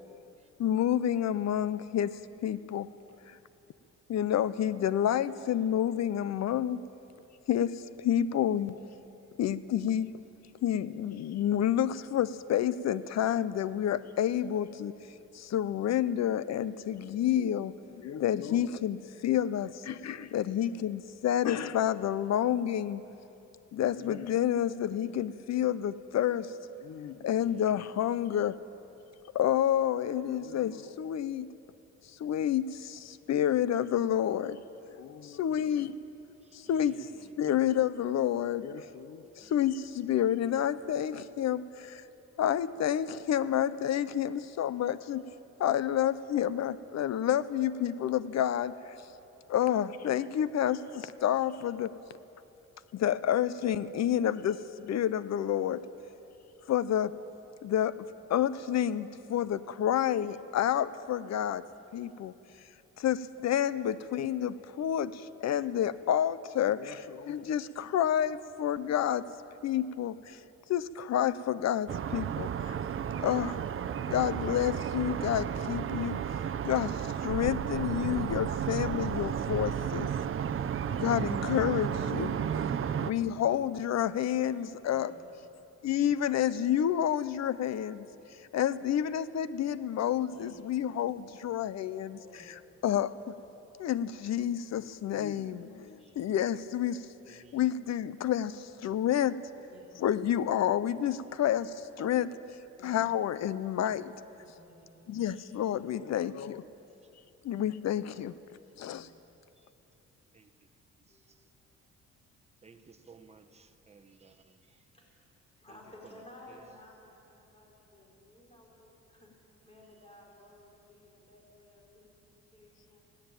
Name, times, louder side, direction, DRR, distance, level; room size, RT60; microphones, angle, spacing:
voice 1, 0.6-2.9 3.3-3.4 4.1-6.8 7.5-8.8 9.4-10.1 10.6-14.9 15.3-23.0 23.7-26.5 26.8-28.6 29.3-31.5 32.2-34.6 34.9-35.9 36.5-37.1 37.4-42.0 42.4-45.2 45.6-49.0 49.5-51.9 52.9-55.8 56.7-57.2 57.6-58.0 58.3-61.6 61.9-62.3 63.0-69.2 69.6-70.4 70.7-72.8 73.2-73.6 74.1-76.2 76.6-80.1 80.9-82.7 83.0-85.1 85.8-88.1 88.5-92.2 92.8-93.3 93.8-99.4 100.0-102.4 102.8-104.1 105.1-106.6 107.4-108.3 108.8-109.1, left 10 dB, 60° left, 16 dB, 0.7 m, -29 dB
voice 2, 27.4-27.8 35.5-36.0 36.4-37.8 39.4-39.6 97.3-97.6 109.6-109.7 110.3-110.5 111.1-111.4 112.6-114.9 115.7-116.7, right 4 dB, 20° right, 5 dB, 1.3 m, -57 dB
sound 1, 71.9-83.1, right 8 dB, 45° right, 0.7 m, -33 dB
sound 2, 77.3-82.0 82.3-82.4, right 13 dB, 85° right, 0.6 m, -43 dB
voice 3, 84.8-85.2 90.3-90.5 92.2-92.4 96.0-96.1 99.7-100.1 102.8-103.0 103.6-103.9 104.4-105.4 107.5-107.6 108.8-109.0 111.1-111.6 114.9-115.2 115.6-119.4 119.6-123.0, left 1 dB, 20° left, -3 dB, 4.4 m, -56 dB
17.5 x 17.0 x 9.1 m, 2.9 s
cardioid pair, 90°, 30 cm